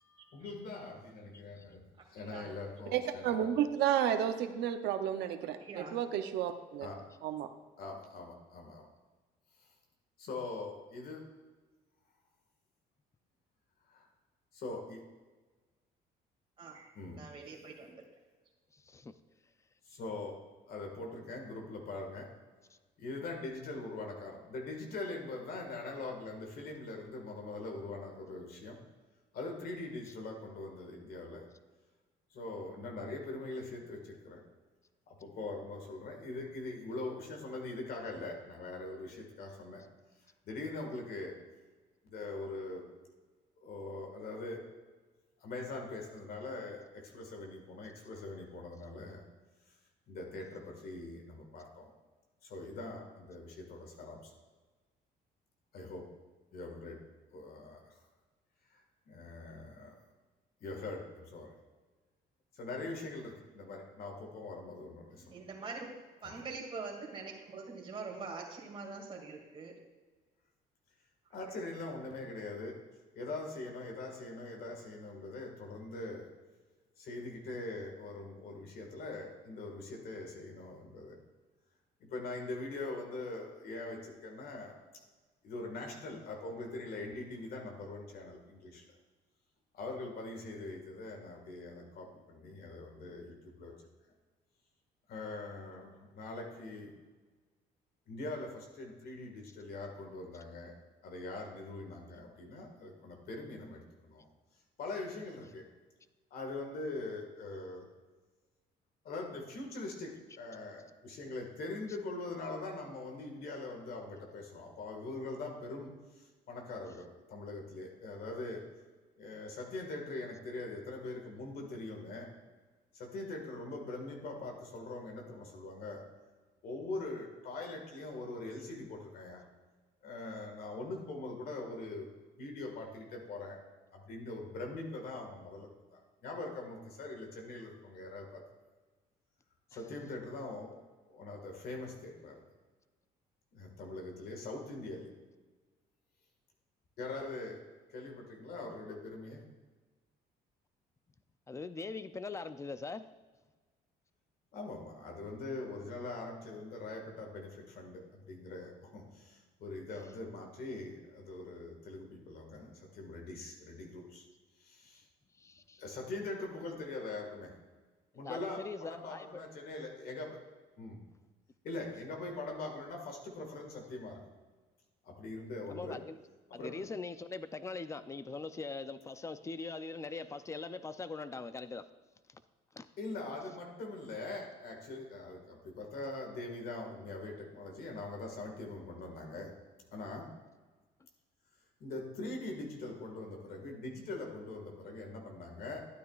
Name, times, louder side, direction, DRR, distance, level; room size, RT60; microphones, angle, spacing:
voice 1, 0.0-3.5 6.8-7.0 7.8-8.9 9.6-9.7 10.2-11.2 13.9-14.1 14.5-15.0 16.9-17.2 19.8-20.4 20.7-22.3 23.0-28.8 29.3-31.4 32.3-34.4 35.1-39.8 40.5-41.4 42.0-42.8 43.6-44.6 45.4-49.2 49.7-49.8 50.1-51.9 52.4-54.3 55.7-56.1 56.5-57.0 57.3-58.0 58.7-60.0 60.6-61.5 62.5-65.3 71.3-72.8 73.1-76.3 77.0-81.2 82.0-84.7 85.4-88.9 89.7-93.7 95.1-96.9 98.1-100.7 101.0-104.3 104.8-105.6 106.3-107.9 109.0-118.6 119.2-122.3 122.9-126.0 126.6-129.4 130.0-132.1 132.4-133.6 133.9-138.4 139.7-140.8 141.1-142.4 143.5-145.1 147.0-147.6 147.9-149.4 154.5-164.3 164.6-165.1 165.8-167.5 168.1-170.4 170.8-171.0 171.6-174.2 175.0-176.0 176.5-176.7 183.0-189.5 189.9-190.3 191.8-195.9, left 2 dB, 65° left, 2 dB, 1.9 m, -42 dB
voice 2, 2.9-6.9 7.2-7.5, right 10 dB, 80° right, 8 dB, 0.7 m, -32 dB
voice 3, 5.6-6.0 16.6-16.9 17.2-18.0 65.3-65.8 66.2-69.7, right 4 dB, 30° right, -1 dB, 2.3 m, -44 dB
voice 4, 18.7-19.1 151.5-153.1 165.4-165.8 168.2-169.4 175.7-176.1 176.5-181.9 182.3-182.4 182.7-182.9, left 4 dB, 15° left, 12 dB, 0.5 m, -42 dB
12.5 x 9.2 x 2.4 m, 1.3 s
cardioid pair, 110°, 17 cm